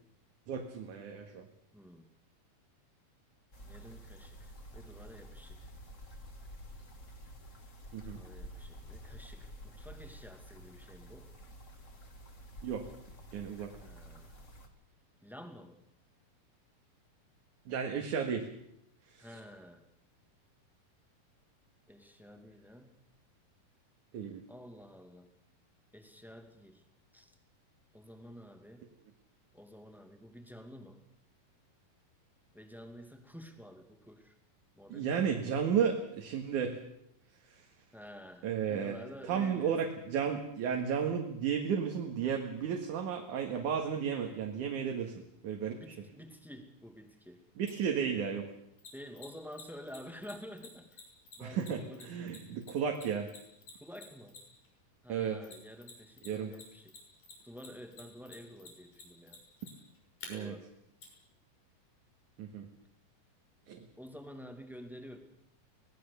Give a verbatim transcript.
Uzaksın bayağı ya şu an. Hmm. Yarım kaşık ve duvara yapışık. Hı hı. Duvara yapışık ve kaşık. Mutfak eşyası gibi bir şey bu. Yok. Yani uzak. Ha. Lamba mı? Yani eşya değil. Ha. Eşya değil ha? Değil. Allah Allah. Eşya değil. O zaman abi, o zaman abi bu bir canlı mı? Ve canlıysa kuş mu abi bu kuş? Muhabbet yani mi? Canlı şimdi ha, e, tam öyle. Olarak can yani canlı diyebilir misin? Diyebilirsin ama yani bazını diyemez. Yani diyemeyebilirsin. Böyle garip bir şey. Bitki bu bitki. Bitki de değil ya yok. Değil mi? O zaman söyle abi. Kulak ya. Kulak mı? Ha, evet. Yarım kaşık. Yarım. Bir şey. Duvar, evet ben duvar ev duvarı diye düşündüm ya. Evet. Hı hı. O zaman abi gönderiyorum.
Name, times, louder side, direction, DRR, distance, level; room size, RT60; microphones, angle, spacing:
voice 1, 0.5-1.5 7.9-8.2 12.6-12.9 13.3-13.7 17.7-18.5 19.1-19.4 24.1-24.4 34.9-36.8 37.5-37.7 38.4-39.0 39.3-46.0 47.6-48.5 51.4-53.3 55.1-55.4 56.2-56.5 60.3-60.6 62.4-62.7 63.7-63.9, right 7 dB, 65° right, 2 dB, 3.1 m, -33 dB
voice 2, 1.7-2.1 3.6-5.7 8.1-11.3 13.8-14.3 15.2-15.8 19.2-19.9 21.9-23.0 24.5-25.3 25.9-26.8 27.1-27.3 27.9-28.9 29.5-31.0 32.5-34.3 34.7-35.5 37.9-39.8 45.7-47.4 48.9-51.1 51.4-52.6 53.8-54.4 55.0-57.0 57.4-59.4 60.3-60.7 64.0-65.2, equal, ahead, 5 dB, 1.2 m, -50 dB
sound 1, 3.5-14.7, equal, 25° left, 1.8 m, -50 dB
Mechanisms, 47.7-47.8 48.8-54.7 55.4-56.3 56.5-60.3 61.0-61.1, left 4 dB, 75° left, 8.0 m, -50 dB
24.5 x 18.0 x 6.9 m, 0.79 s
omnidirectional pair, 4.1 m